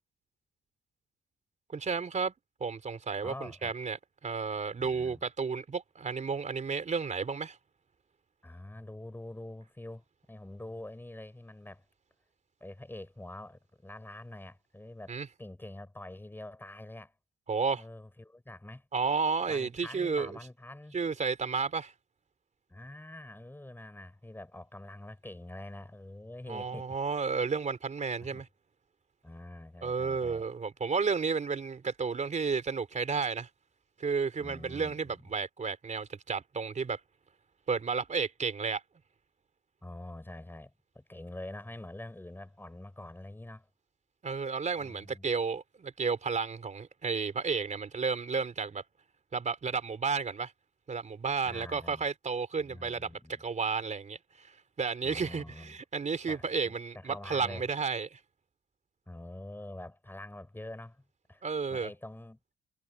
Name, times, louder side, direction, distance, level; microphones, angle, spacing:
voice 1, 1.7-2.3 2.6-7.6 15.1-15.3 17.5-17.8 18.9-20.4 20.9-21.9 26.5-28.5 29.8-33.5 34.0-37.0 37.7-38.8 44.2-48.8 49.3-50.5 50.9-58.2 61.4-61.9, right 5 dB, 35° right, 3.7 m, -32 dB
voice 2, 3.2-3.7 4.8-5.2 8.4-11.8 12.6-17.1 17.7-18.9 19.5-21.0 22.7-27.0 28.3-28.4 29.2-30.5 34.4-35.3 39.8-43.7 44.8-45.3 51.4-52.0 52.6-53.4 55.0-55.8 56.3-57.7 59.1-61.0 61.3-61.4 61.7-62.4, left 1 dB, 10° left, 7.5 m, -46 dB
cardioid pair, 90°, 20 cm